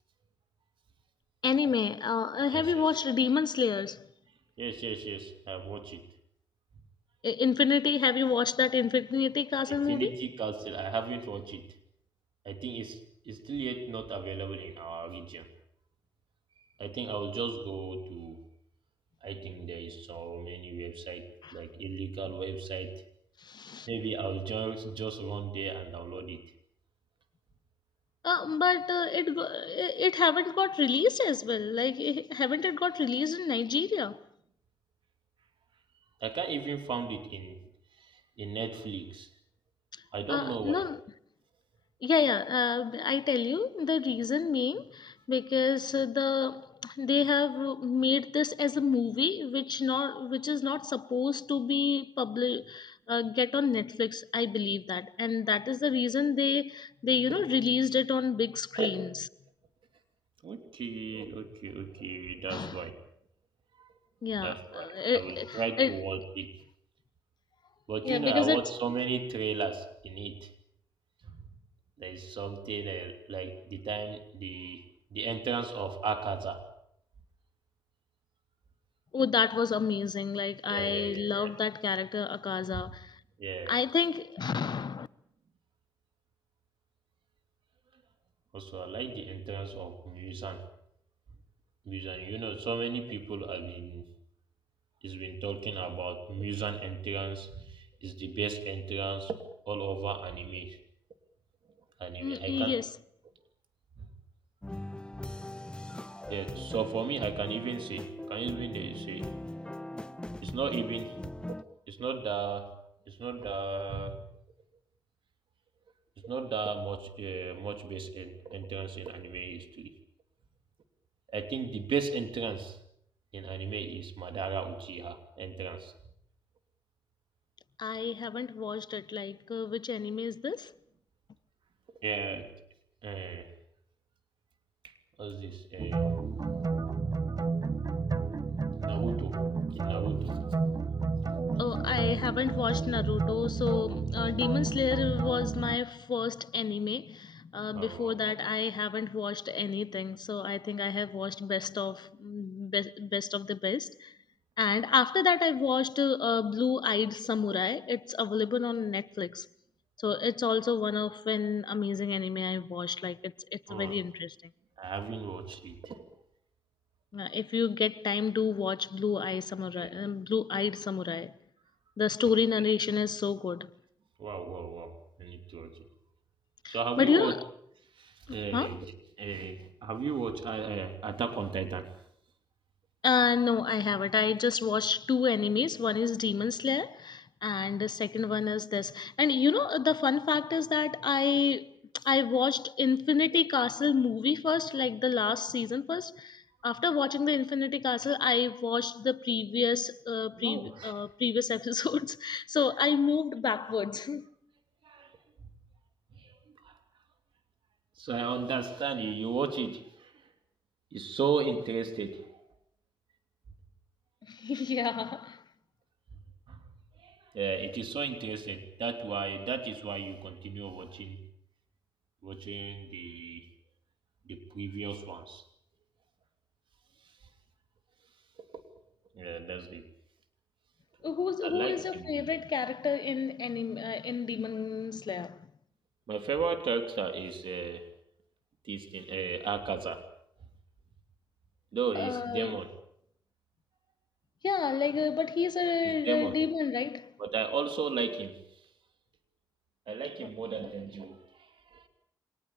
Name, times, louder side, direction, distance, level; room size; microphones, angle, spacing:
voice 1, 1.4-4.1 7.2-10.1 21.4-21.5 23.4-23.9 28.2-34.2 40.3-41.0 42.0-59.1 62.5-62.7 64.2-65.9 68.0-68.6 79.1-83.2 83.7-85.1 102.2-102.8 127.8-130.7 141.6-154.1 154.6-159.4 160.0-164.3 167.1-171.3 172.0-173.7 176.6-177.4 178.5-178.8 183.0-191.7 192.0-204.3 214.3-215.4 231.0-235.4 241.9-242.6 244.4-247.1, left 6 dB, 55° left, 0.9 m, -29 dB
voice 2, 2.5-2.9 4.6-6.0 9.7-11.7 12.4-15.5 16.6-18.4 19.2-21.3 21.5-22.9 23.9-26.4 36.2-37.6 38.0-39.3 40.1-40.9 58.7-58.9 60.4-63.0 63.8-63.9 64.4-66.5 67.9-70.5 71.2-71.4 72.0-74.8 75.1-76.6 80.7-81.6 82.7-82.8 83.4-83.8 88.5-90.6 91.8-94.0 95.0-100.8 102.0-102.8 104.0-104.1 106.3-109.3 110.4-111.3 111.9-112.8 113.1-114.4 116.2-119.9 121.3-122.8 123.3-125.9 132.0-132.5 133.0-133.5 134.8-136.1 138.8-139.4 139.7-140.4 147.7-148.4 163.7-164.0 164.8-166.0 169.7-169.9 172.3-172.4 174.2-175.7 176.6-177.3 177.9-178.9 179.2-181.9 200.4-200.9 202.6-202.7 204.8-205.5 206.2-206.8 208.0-210.3 210.9-212.4 216.5-216.6 217.0-221.2 222.2-223.5 224.3-225.4 227.0-227.2 228.5-228.6 229.1-229.8 231.4-232.3 236.1-237.9 238.6-240.1 241.7-242.7 245.8-246.4 247.2-248.6 249.9-251.9, right 5 dB, 75° right, 3.0 m, -36 dB
sound 1, 104.6-111.6, left 1 dB, 10° left, 1.1 m, -41 dB
transmission sent yet confused, 135.8-145.8, right 4 dB, 45° right, 1.3 m, -31 dB
25.5 x 19.5 x 8.9 m
cardioid pair, 65°, 9 cm